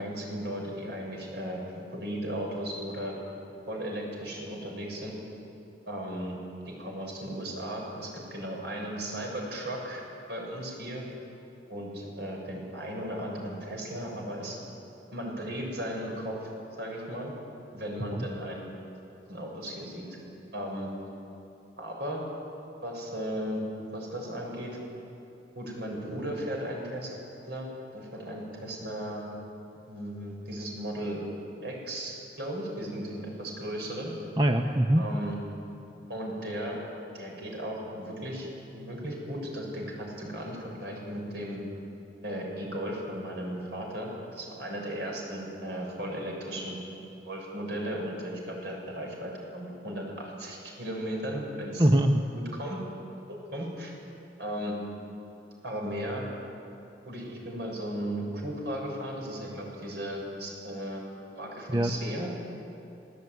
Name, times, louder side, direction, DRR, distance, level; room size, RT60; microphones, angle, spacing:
voice 1, 0.0-1.6 1.9-3.1 3.7-5.1 5.9-6.4 6.7-10.0 10.3-11.0 11.7-14.6 15.1-16.4 16.8-17.3 17.7-18.7 19.3-20.1 20.5-20.9 21.8-22.2 22.8-23.6 23.9-24.8 25.5-27.2 27.5-27.7 27.9-29.2 29.9-31.3 31.6-34.1 35.0-35.3 36.1-36.8 37.1-38.5 38.7-41.6 42.2-46.8 47.2-51.9 52.3-52.8 53.5-54.0 54.4-54.8 55.6-56.3 57.0-61.0 61.3-62.3, equal, 65° right, -1 dB, 7.2 m, -36 dB
voice 2, 34.4-35.0 51.8-52.2 61.7-61.9, right 1 dB, 25° right, 3 dB, 1.0 m, -23 dB
26.5 x 18.5 x 9.6 m, 2.8 s
head